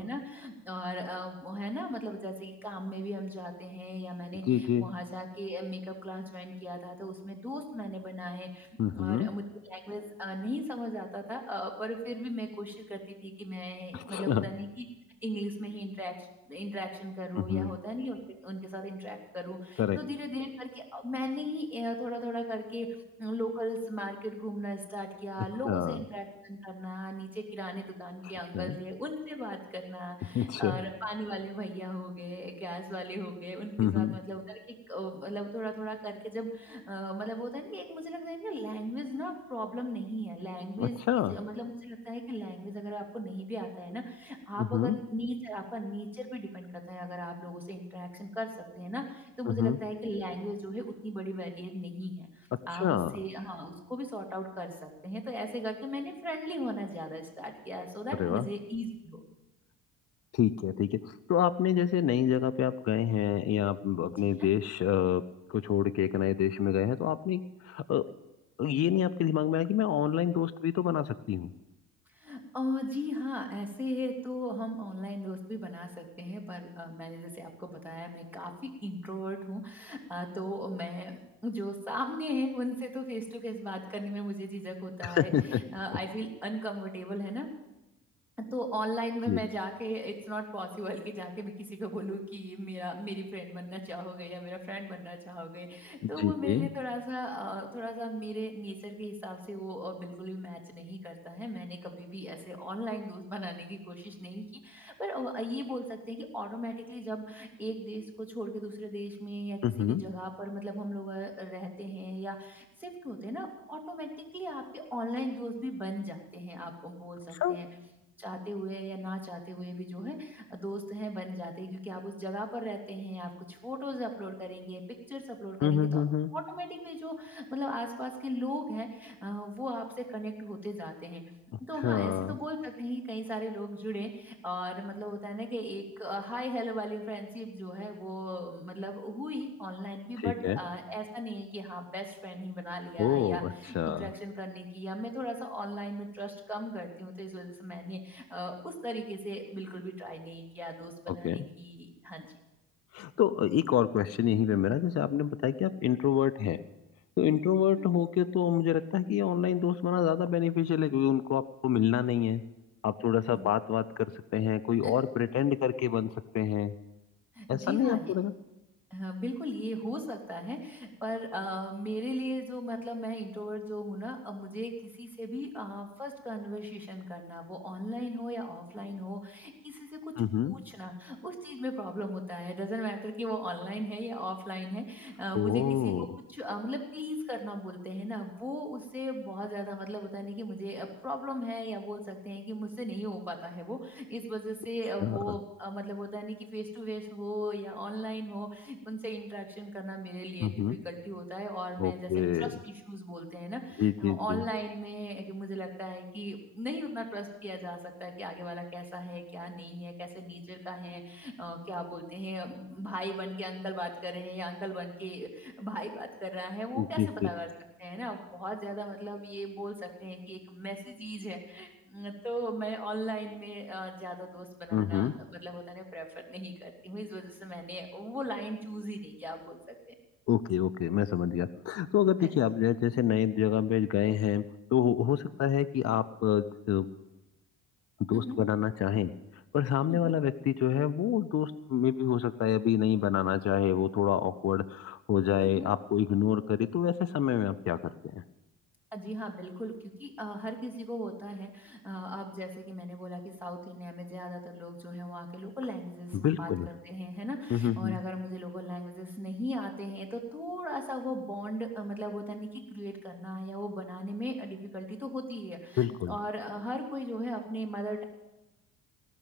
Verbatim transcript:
है ना? और अ, वो है ना मतलब जैसे कि काम में भी हम जाते हैं या मैंने जी, जी। वहाँ जाके मेकअप क्लास जॉइन किया था तो उसमें दोस्त मैंने बनाए हैं हुँ, और हुँ। मुझे लैंग्वेज अ, नहीं समझ आता था अ, पर फिर भी मैं कोशिश करती थी कि मैं मतलब अच्छा। होता नहीं कि इंग्लिश में ही इंटरेक्श इंटरेक्शन हुँ, करूँ या हुँ। होता नहीं उनके उनके साथ इंटरेक्ट करूँ। तो करेक्ट। धीरे-धीरे करके अ, मैंने ही अ, थोड़ा-थोड़ा करके लोकल्स मार्केट घूमना स्टार्ट किया, अच्छा, लोगों से इंटरेक्शन करना, नीचे किराने दुकान के ठीक है। अंकल थे, उनसे बात करना अच्छा। और पानी वाले भैया हो गए, गैस वाले हो गए, उनके हुँ, साथ हुँ। मतलब होता है ना कि अ, मतलब थोड़ा-थोड़ा करके जब अ, मतलब होता है ना कि एक मुझे लगता है ना लैंग्वेज ना प्रॉब्लम नहीं है। लैंग्वेज अच्छा! की ज मतलब मुझे लगता है कि लैंग्वेज अगर आपको नहीं भी आता है ना, हुँ, आप अगर हुँ। नेचर आपका नेचर पे डिपेंड करता है, अगर आप लोगों से इंटरेक्शन कर सकते हैं ना, तो हुँ, मुझे हुँ। लगता है कि लैंग्वेज जो है उतनी बड़ी बैरियर नहीं है। आप अच्छा! उससे हाँ, उसको भी सॉर्ट आउट कर सकते हैं। तो ऐसे करके मैंने फ्रेंडली होना ज़्यादा स्टार्ट किया सो दैट अरे वाह! मुझे ईज़ी हो। ठीक है, ठीक है। तो आपने जैसे नई जगह पे आप गए हैं या आप जी अपने हाँ। देश अ, को छोड़ के एक नए देश में गए हैं, तो आपने अ, ये नहीं आपके दिमाग में आया कि मैं ऑनलाइन दोस्त भी तो बना सकती हूँ? अ, जी हाँ, ऐसे है तो हम ऑनलाइन दोस्त भी बना सकते हैं पर अ, मैंने जैसे आपको बताया मैं काफ़ी इंट्रोवर्ट हूँ अ, तो मैं जो सामने हैं उनसे तो फेस टू फेस बात करने में मुझे झिझक होता है। अ, आई फील अनकम्फर्टेबल है ना? तो ऑनलाइन में जी। मैं जाके इट्स नॉट पॉसिबल कि जाके मैं किसी को बोलूँ कि मेरा मेरी फ्रेंड बनना चाहोगे या मेरा फ्रेंड बनना चाहोगे। तो जी, वो मेरे जी। लिए थोड़ा-सा अ, थोड़ा-सा मेरे नेचर के हिसाब से वो अ, बिल्कुल भी मैच नहीं करता है। मैंने कभी भी ऐसे ऑनलाइन दोस्त बनाने की कोशिश नहीं की। पर अ, ये बोल सकते हैं कि ऑटोमैटिकली जब एक देश को छोड़ के दूसरे देश में या हुँ, किसी भी हुँ। जगह पर मतलब हम लोग अ, रहते हैं या शिफ्ट होते हैं ना, ऑटोमैटिकली आपके ऑनलाइन दोस्त भी बन जाते हैं, आप बोल अच्छा! सकते हैं। चाहते हुए या ना चाहते हुए भी जो है दोस्त हैं बन जाते हैं क्योंकि आप उस जगह पर रहते हैं, आप कुछ फोटोज़ अपलोड करेंगे, पिक्चर्स अपलोड हुँ, करेंगे हुँ, तो हुँ, हुँ। ऑटोमेटिकली जो मतलब आस-पास के लोग हैं अ, वो आपसे कनेक्ट होते जाते हैं। तो अच्छा। हाँ, ऐसे तो बोल सकते हैं कि कई सारे लोग जुड़े और मतलब होता है ना कि एक हाय हेलो वाली फ्रेंडशिप जो है वो मतलब हुई ऑनलाइन भी ठीक बट है। अ, ऐसा नहीं है कि हाँ, बेस्ट फ्रेंड ही बना लिया या ओह! अच्छा। इंटरेक्शन करने की या मैं थोड़ा-सा ऑनलाइन में ट्रस्ट कम करती हूँ तो इस वज़ह से मैंने अ, उस तरीके से बिल्कुल भी ट्राई नहीं किया दोस्त ओके। बनाने की। हाँ जी। तो अ, एक और क्वेश्चन यहीं पे मेरा, जैसे आपने बताया कि आप इंट्रोवर्ट हैं। तो इंट्रोवर्ट होके तो मुझे लगता है कि ये ऑनलाइन दोस्त बना ज़्यादा बेनिफिशियल है क्योंकि उनको आपको मिलना नहीं है। आप थोड़ा-सा हुँ, हुँ। बात-वात कर सकते हैं, कोई और प्रिटेंड करके बन सकते हैं। ऐसा जी नहीं हाँ, ये आपको लगा? हाँ, बिल्कुल ये हो सकता है पर अ, मेरे लिए जो मतलब मैं इंट्रोवर्ट जो हूँ ना अ, मुझे किसी से भी अ, फर्स्ट कन्वर्सेशन करना वो ऑनलाइन हो या ऑफलाइन हो किसी से कुछ हुँ, हुँ। पूछना उस चीज में प्रॉब्लम होता है डजेंट मैटर कि वो ऑनलाइन है या ऑफलाइन है अ, मुझे किसी को ओह! कुछ अ, मतलब प्लीज करना बोलते हैं ना वो उससे बहुत ज्यादा मतलब होता नहीं कि मुझे प्रॉब्लम है या बोल सकते हैं कि मुझसे नहीं हो पाता है वो इस वजह से अ, अच्छा। वो अ, मतलब होता नहीं कि फेस टू फेस हो या ऑनलाइन हो उनसे इंटरेक्शन करना मेरे लिए हुँ, हुँ। डिफिकल्टी होता है और मैं जैसे ओके। ट्रस्ट इश्यूज बोलते हैं ना जी, जी, जी। ऑनलाइन में कि मुझे लगता है कि नहीं उतना ट्रस्ट किया जा सकता है कि आगे वाला कैसा है क्या नहीं है कैसे नेचर का है अ, क्या बोलते हैं अम, भाई बन के अंकल बात कर रहे हैं या अंकल बन के भाई बात कर रहा है वो जी, कैसे जी। पता कर सकते हैं ना बहुत ज्यादा मतलब ये बोल सकते हैं कि एक मैसी चीज है अ, तो मैं ऑनलाइन में अ, ज़्यादा दोस्त हुँ, बनाना हुँ। मतलब होता है ना प्रेफ़र नहीं करती हूँ, इस वज़ह से मैंने वो लाइन चूज़ ही नहीं किया आप बोल सकते हैं। ओके, ओके, मैं समझ गया। तो अगर हाँ देखिए आप जी। ज जैसे नए जगह पे गए हैं, तो हो हो सकता है कि आप अ, हुँ, दोस्त हुँ। बनाना चाहें, पर हुँ, सामने हुँ। वाला व्यक्ति जो है वो उस दोस्त में भी हो सकता है अभी नहीं बनाना चाहे, वो थोड़ा ऑकवर्ड हो हुँ, जाए, हुँ। आपको इग्नोर करे, तो वैसे समय में आप क्या करते हैं? अ, जी हाँ, बिल्कुल क्योंकि अ, हर किसी को होता है अ, अब जैसे कि मैंने बोला कि साउथ इंडिया में ज़्यादातर लोग जो हैं वहाँ के लोकल लैंग्वेजेज़ बात बिल्कुल। करते हैं, है ना? हुँ, हुँ, और हुँ। अगर मुझे लोकल लैंग्वेजेज़ नहीं आते हैं तो थोड़ा-सा वो बॉन्ड अ, मतलब होता नहीं कि क्रिएट करना या वो बनाने में अ, डिफ़िकल्टी तो होती ही है। बिल्कुल। और अ, हर कोई जो है अपने मदर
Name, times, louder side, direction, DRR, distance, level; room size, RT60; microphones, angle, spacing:
voice 1, 0.0-14.8 15.2-22.9 23.2-41.0 41.3-48.5 48.7-59.2 64.1-64.5 72.1-87.5 88.4-117.7 118.2-124.8 125.1-126.0 126.3-131.2 131.7-152.3 157.8-157.9 163.3-163.4 164.8-164.9 167.3-168.1 168.9-180.1 180.4-217.5 217.8-229.9 232.2-232.4 238.1-238.4 239.9-240.1 245.4-245.7 248.9-249.7 250.0-268.0, equal, 5° right, 2 dB, 2.8 m, -38 dB
voice 2, 4.5-4.9 8.8-9.3 13.9-14.5 17.4-17.7 19.8-20.0 25.6-26.0 28.5-28.8 30.3-30.8 33.8-34.2 40.8-41.3 44.6-45.0 49.5-49.8 52.7-53.2 58.2-58.5 60.3-65.2 65.5-68.0 68.6-71.5 85.0-85.6 89.3-89.4 96.0-96.7 109.6-110.0 117.3-117.6 125.6-126.3 131.8-132.3 140.2-140.6 143.0-144.1 151.1-151.4 152.9-156.6 157.2-162.4 162.8-166.1 166.3-166.7 167.5-168.3 180.2-180.5 185.3-186.2 195.0-195.2 200.4-200.8 201.8-202.5 203.8-204.4 216.7-217.3 224.7-225.1 230.3-234.4 234.7-236.9 238.0-239.1 239.5-247.8 248.1-248.2 256.1-256.7 257.5-258.0 265.8-266.1, left 11 dB, 40° left, 12 dB, 0.6 m, -28 dB
18.5 x 6.2 x 8.9 m, 0.96 s
hypercardioid pair, 65°, 38 cm